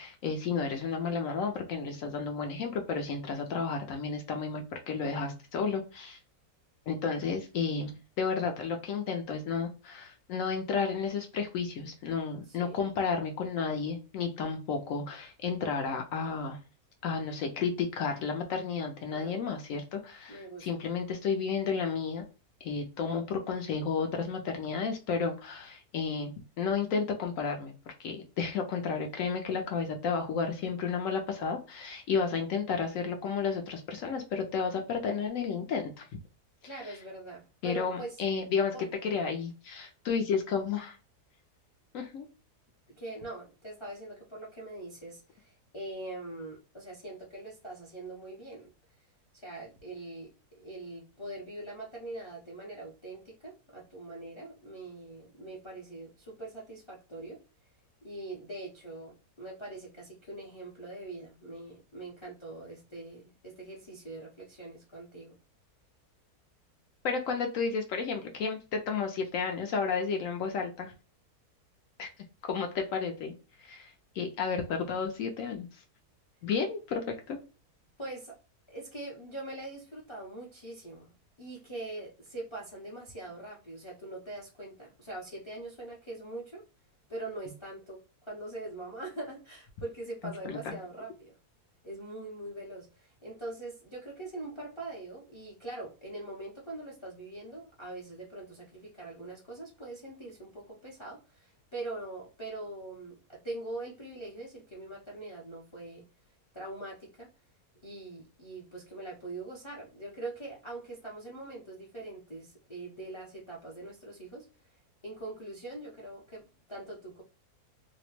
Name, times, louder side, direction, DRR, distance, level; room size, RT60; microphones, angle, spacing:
voice 1, 0.0-6.2 6.9-16.6 17.0-22.2 22.6-36.1 36.7-37.0 37.6-38.7 39.0-41.0 41.9-42.3 67.0-70.9 72.0-72.1 72.4-75.8 76.4-77.4 90.2-90.8, left 5 dB, 70° left, 4 dB, 0.9 m, -32 dB
voice 2, 12.5-12.8 19.1-19.4 20.3-20.7 36.6-38.2 38.7-38.9 43.0-48.7 49.3-57.4 58.0-65.4 78.0-78.4 78.7-86.6 87.1-91.3 91.8-106.0 106.5-107.3 107.8-114.5 115.0-117.2, right 2 dB, 30° left, -4 dB, 0.5 m, -43 dB
2.8 x 2.0 x 2.9 m, 0.33 s
omnidirectional pair, 1.6 m